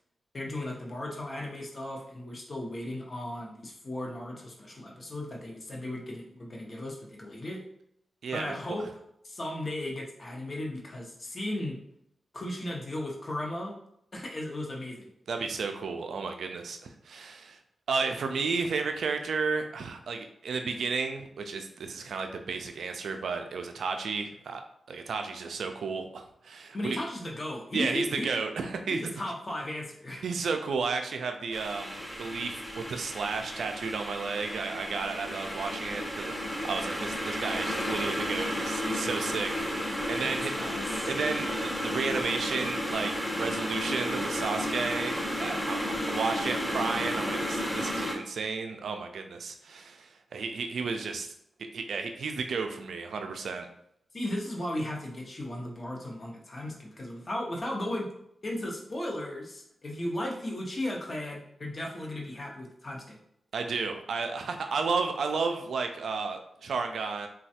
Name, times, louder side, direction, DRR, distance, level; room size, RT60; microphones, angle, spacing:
voice 1, 0.3-7.6 8.3-8.9 9.2-11.8 12.3-13.8 14.1-15.1 26.7-28.3 28.9-30.2 40.2-41.1 54.1-58.1 58.4-63.2, left 1 dB, 50° left, -1 dB, 0.8 m, -36 dB
voice 2, 8.2-8.6 15.3-17.6 17.9-24.6 24.9-27.0 27.7-29.0 30.2-40.5 41.1-45.8 46.1-51.3 51.7-53.7 63.5-67.3, right 4 dB, 75° right, 5 dB, 0.3 m, -33 dB
sound 1, 31.5-48.1, equal, 5° left, 0.8 m, -32 dB
3.2 x 2.3 x 2.7 m, 0.74 s
cardioid pair, 50°, 0 cm